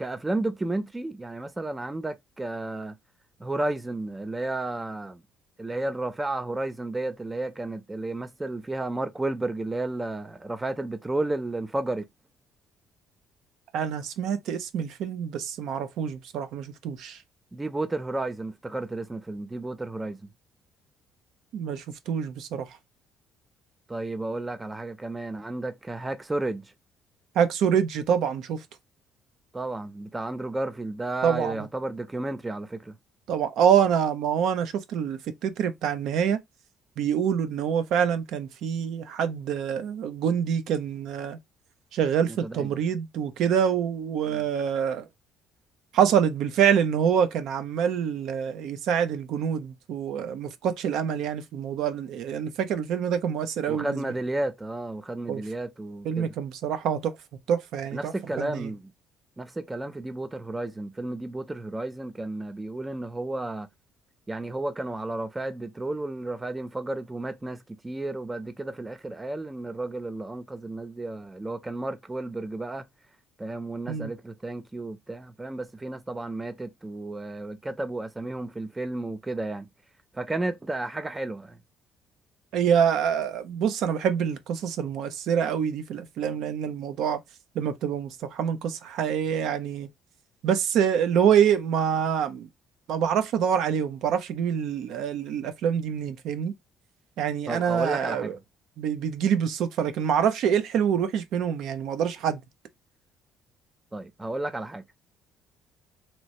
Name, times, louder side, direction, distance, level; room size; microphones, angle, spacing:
voice 1, 0.0-2.9 3.4-5.2 5.6-12.0 17.5-20.2 23.9-26.7 29.5-33.0 42.3-42.8 44.3-44.4 53.7-56.3 57.9-58.9 59.4-63.7 64.3-72.8 73.4-79.7 80.1-81.6 97.5-98.4 103.9-104.8, right 2 dB, 10° right, 0.3 m, -32 dB
voice 2, 13.7-17.2 21.5-22.7 27.4-28.6 31.2-31.6 33.3-36.4 37.0-41.4 41.9-45.0 45.9-54.0 55.3-55.4 56.0-57.1 57.5-58.1 58.4-58.7 73.9-74.1 82.5-87.2 87.5-89.9 90.4-92.5 92.9-96.5 97.2-98.3 98.8-102.4, right 8 dB, 65° right, 0.6 m, -26 dB
3.1 x 2.9 x 2.6 m
cardioid pair, 160°, 0 cm